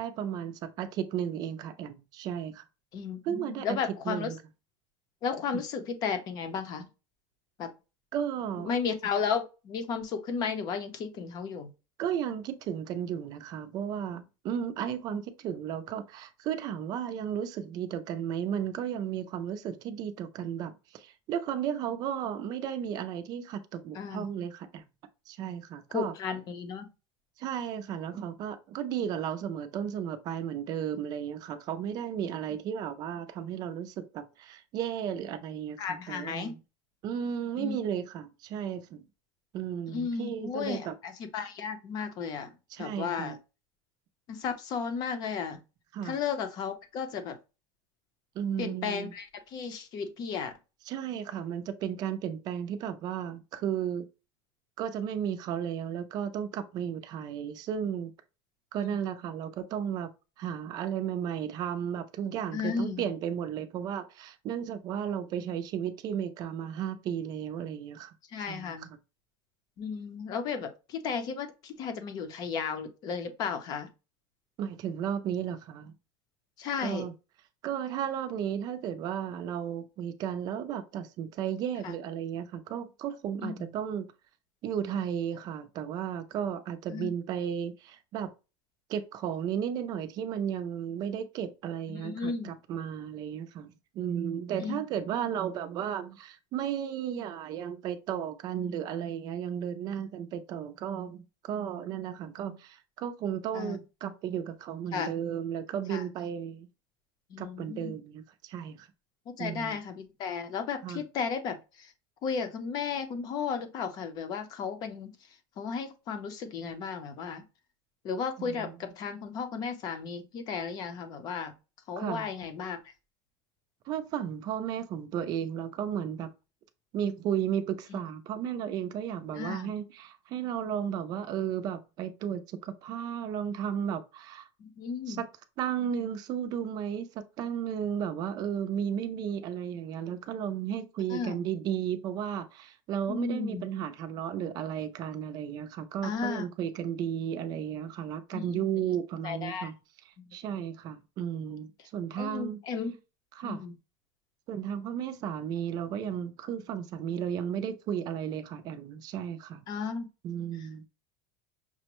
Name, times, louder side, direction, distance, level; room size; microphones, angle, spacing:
voice 1, 0.0-2.6 3.2-3.8 4.1-4.4 5.5-5.6 8.1-8.7 12.0-24.8 25.3-26.1 27.4-36.6 37.0-39.0 39.5-40.9 42.7-43.4 45.9-46.2 48.4-49.1 50.9-54.1 54.8-58.1 58.7-60.1 60.4-68.2 68.5-68.8 74.6-75.9 76.8-77.1 77.6-84.1 84.6-88.3 88.9-106.7 107.4-108.9 109.4-109.8 110.8-111.0 118.4-118.7 122.0-122.3 123.9-126.3 126.9-134.5 135.1-135.2 135.6-149.7 150.3-152.6 153.4-153.6 154.5-159.6 160.2-160.8, right 9 dB, 40° right, 0.5 m, -34 dB
voice 2, 2.9-4.3 5.2-6.9 7.6-7.7 8.6-11.7 15.1-15.2 23.9-24.3 25.9-26.9 35.8-36.6 37.6-37.8 39.9-42.5 42.8-43.4 44.3-45.6 46.0-47.4 48.6-50.5 58.8-59.0 62.5-63.1 68.3-68.9 69.8-73.9 76.6-77.1 81.8-81.9 83.4-83.7 86.9-87.1 91.9-92.5 94.6-94.8 103.5-103.8 104.9-105.1 105.9-106.0 107.3-107.9 109.3-111.9 112.2-115.1 115.6-117.4 118.0-121.5 121.9-122.8 129.3-129.7 134.6-135.2 141.1-141.4 143.1-143.7 146.0-146.5 148.3-148.9 149.2-149.7 150.2-150.3 152.2-152.9 153.4-153.7 159.7-160.1, left 6 dB, 40° left, 0.7 m, -34 dB
6.0 x 2.1 x 3.0 m
cardioid pair, 165°, 11 cm